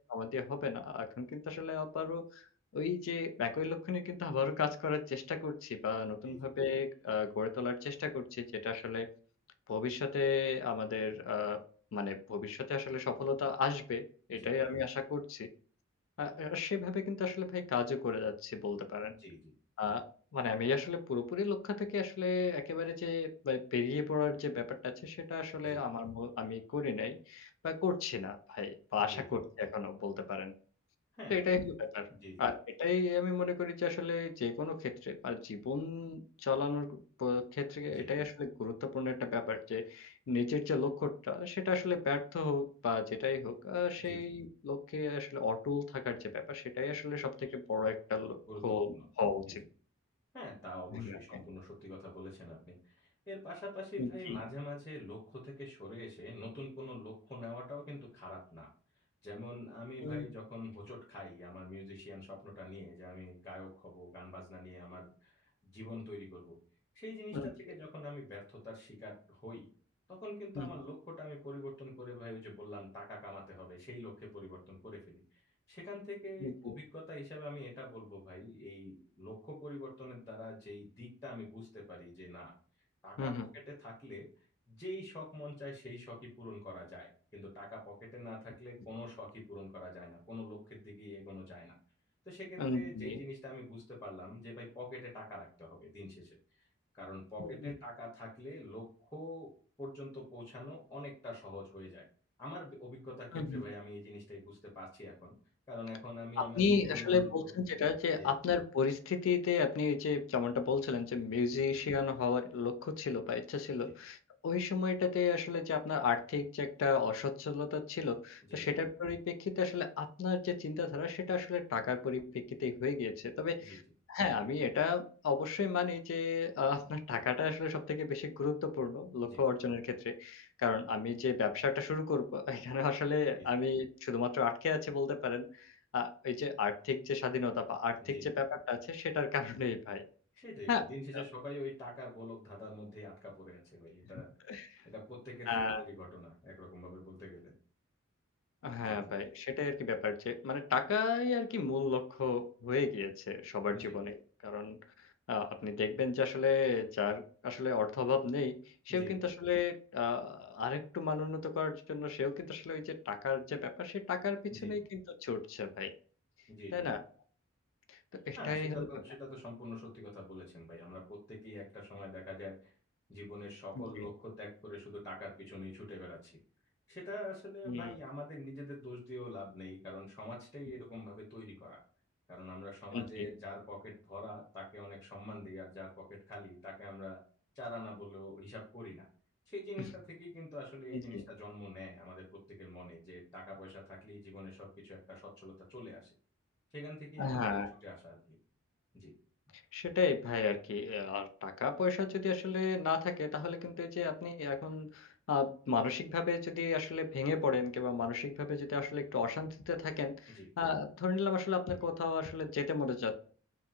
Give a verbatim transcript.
সময় দিয়ে হবে না। এখন কিন্তু আসলে আবারও ওই যে একই লক্ষ্য নিয়ে কিন্তু আবারও কাজ করার চেষ্টা করছি বা নতুনভাবে আ গড়ে তোলার চেষ্টা করছি যেটা আসলে ভবিষ্যতে আমাদের আ মানে ভবিষ্যতে আসলে সফলতা আসবে জি, এটাই আমি আশা করছি। আ আ সেভাবে কিন্তু আসলে ভাই কাজও করে যাচ্ছি বলতে পারেন। জি, জি। আ মানে আমি আসলে পুরোপুরি লক্ষ্য থেকে আসলে একেবারে যে বে বেরিয়ে পড়ার যে ব্যাপারটা আছে সেটা আসলে জি, আমার ম আমি করি নাই বা করছি না ভাই বা জি, আশা জি। করছি এখনো বলতে পারেন। তো হ্যাঁ, এটাই হলো ব্যাপার। জি, জি। আর এটাই আমি মনে করি যে আসলে যেকোনো ক্ষেত্রে আর জীবন চালানোর প ক্ষেত্রে জি, এটাই আসলে গুরুত্বপূর্ণ একটা ব্যাপার যে নিজের যে লক্ষ্যটা সেটা আসলে ব্যর্থ হোক বা যেটাই হোক আ জি, সেই জি। লক্ষ্যে আসলে অটল থাকার যে ব্যাপার সেটাই আসলে সবথেকে বড় একটা লক্ষ্য গুরুত্বপূর্ণ। হওয়া জি, উচিত। জি। হ্যাঁ, তা তাই না অবশ্যই ভাই? সম্পূর্ণ সত্যি কথা বলেছেন আপনি। এর পাশাপাশি ভাই জি, মাঝে, মাঝে লক্ষ্য থেকে সরে এসে নতুন কোনো লক্ষ্য নেওয়াটাও কিন্তু খারাপ না। যেমন আমি হুম, ভাই যখন হোঁচট খাই আমার মিউজিশিয়ান স্বপ্নটা নিয়ে যে আমি গায়ক হব, গান-বাজনা নিয়ে আমার জীবন তৈরি করব। সেই হুম, জিনিসটা জি, থেকে যখন আমি ব্যর্থতার শিকার হই, তখন কিন্তু হুম, আমার লক্ষ্যটা আমি পরিবর্তন করে ভাই ওই যে বললাম টাকা কামাতে হবে, সেই লক্ষ্যে পরিবর্তন করে ফেলি। সেখান থেকে হুম, জি, অভিজ্ঞতা হিসাবে আমি এটা বলব ভাই, এই লক্ষ্য পরিবর্তনের দ্বারা যেই দিকটা আমি বুঝতে পারি যে না, টাকা হুম, হুম, পকেটে থাকলে যেই শখ মন চায় সেই শখই পূরণ করা যায়। কিন্তু টাকা পকেটে না থাকলে কোন শখই পূরণ করা যায় না। কোন লক্ষ্যের দিকেই এগোনো যায় না। তো উম সেক্ষেত্রে জি, যেই জিনিসটা আমি বুঝতে পারলাম যে ভাই পকেটে টাকা রাখতে হবে দিন শেষে। কারণ পকেটে হুম, টাকা থাকলে লক্ষ্য পর্যন্ত পৌঁছানো অনেকটা সহজ হয়ে যায়। আমার বে অভিজ্ঞতার হুম, ক্ষেত্রে হুম। ভাই আমি এই জিনিসটাই বুঝতে পারছি এখন। কারণ এখন আমি আমার আপনি আসলে জীবনমান বলছেন যেটা যে জি, আপনার পরিস্থিতিতে আপনি এই যে যেমনটা বলছিলেন যে মিউজিশিয়ান হওয়ার লক্ষ্য ছিল বা ইচ্ছা ছিল। জি, ওই সময়টাতে আসলে যে আপনার আর্থিক যে একটা অসচ্ছলতা ছিল, তো জি, জি, সেটার পরিপ্রেক্ষিতে আসলে আপনার যে চিন্তাধারা সেটা আসলে টাকার পরিপ্রেক্ষিতেই হয়ে গিয়েছে। তবে জি, জি, হ্যাঁ, আমি এটা অবশ্যই মানি যে আ আপনার টাকাটা আসলে সবথেকে বেশি গুরুত্বপূর্ণ জি, লক্ষ্য অর্জনের ক্ষেত্রে। কারণ আমি যে ব্যবসাটা শুরু করব এখানে আসলে জি, জি, আমি শুধুমাত্র আটকে আছি বলতে পারেন। আ এই যে আর্থিক যে স্বাধীনতা বা আর্থিক জি, যে জি। ব্যাপারটা আছে সেটার কারণেই ভাই। সেটাই ভাই। হ্যাঁ, দিন শেষে সবাই ওই টাকার গোলক ধাঁধার মধ্যেই আটকা পড়ে আছে ভাই। এটা, এটা প্রত্যেকের আ জীবনেরই ঘটনা একরকমভাবে বলতে গেলে। জি, হ্যাঁ, জি, ভাই সেটাই আরকি ব্যাপার যে মানে টাকাই আরকি মূল লক্ষ্য হয়ে গিয়েছে সবার জি, জি, জীবনেই। কারণ আ আপনি দেখবেন যে আসলে যার আসলে অর্থ অভাব নেই, সেও জি, কিন্তু আসলে আ আরেকটু মানোন্নত করার জন্য সেও কিন্তু আসলে ওই যে টাকার যে ব্যাপার, সেই টাকার জি, পিছনেই কিন্তু ছুটছে ভাই। জি, তাই জি। না? তো না এটাই সেটা হলো তো ব্যাপার। সেটা তো সম্পূর্ণ সত্যি কথা বলেছেন ভাই। আমরা প্রত্যেকেই একটা সময় দেখা যায় জীবনের সকল জি, লক্ষ্য ত্যাগ করে শুধু টাকার পিছনেই ছুটে বেড়াচ্ছি। সেটা আসলে হুম, ভাই আমাদের নিজেদের দোষ দিয়েও লাভ নেই। কারণ সমাজটাই এরকমভাবে তৈরি করা। কারণ আমরা সমাজে জি, যার পকেট ভরা তাকে অনেক সম্মান দেই। আর যার পকেট খালি তাকে আমরা চার আনা বলেও হিসাব করি না। সেই জিনিসটা থেকেই কিন্তু আসলে এই জি, জিনিসটা জন্ম নেয় আমাদের প্রত্যেকের মনে যে টাকা-পয়সা থাকলেই জীবনে সবকিছু একটা সচ্ছলতা চলে আসে। সেখান থেকেই আমাদের হ্যাঁ। এই ছুটে আসা আরকি। জি, সেটাই ভাই আরকি। আর টাকা-পয়সা যদি আসলে না থাকে তাহলে কিন্তু এই যে আপনি এখন আ মানসিকভাবে যদি আসলে ভেঙে পড়েন কিংবা মানসিকভাবে যদি আসলে একটু অশান্তিতে থাকেন, জি, আ ধরে নিলাম আসলে আপনার কোথাও আসলে যেতে মনে চা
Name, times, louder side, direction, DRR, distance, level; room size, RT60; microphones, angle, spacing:
voice 1, 0.1-2.4 2.7-9.1 9.7-11.6 11.9-15.5 16.2-19.1 19.8-20.0 20.3-30.5 31.3-32.1 32.4-48.9 49.2-49.6 50.9-51.4 54.0-54.4 60.0-60.2 67.3-67.5 70.6-70.7 76.4-76.7 83.2-83.5 92.6-93.2 97.4-97.7 103.3-103.6 106.4-114.2 114.4-123.8 124.1-140.1 140.7-140.8 141.1-141.2 144.1-144.7 145.5-145.8 148.6-154.2 154.4-154.8 155.3-158.6 158.9-165.9 166.7-167.0 167.9-168.0 168.3-168.9 173.8-174.1 177.7-177.9 182.9-183.3 189.8-189.9 190.9-191.2 197.2-197.7 199.7-213.1, left 5 dB, 80° left, 9 dB, 0.4 m, -34 dB
voice 2, 19.0-19.5 25.6-25.8 29.0-29.4 31.2-31.6 32.2-32.5 37.9-38.1 44.0-44.3 48.5-49.0 49.4-49.6 50.3-58.7 59.2-66.6 66.9-69.7 70.1-75.4 75.7-82.5 83.0-91.8 92.3-96.6 96.9-99.5 99.8-102.1 102.4-105.3 105.7-107.5 108.2-108.4 113.8-113.9 118.5-118.7 123.6-123.8 129.2-129.4 133.4-133.6 138.0-138.3 140.4-144.6 144.8-147.5 148.8-149.1 153.7-154.0 158.9-159.1 164.5-164.9 166.5-166.9 168.3-172.7 173.1-176.4 176.9-181.8 182.3-187.2 187.5-189.1 189.5-196.1 196.7-198.4 198.9-199.1 210.3-210.5, left 1 dB, 15° left, -1 dB, 0.7 m, -46 dB
2.9 x 2.7 x 2.4 m, 0.42 s
head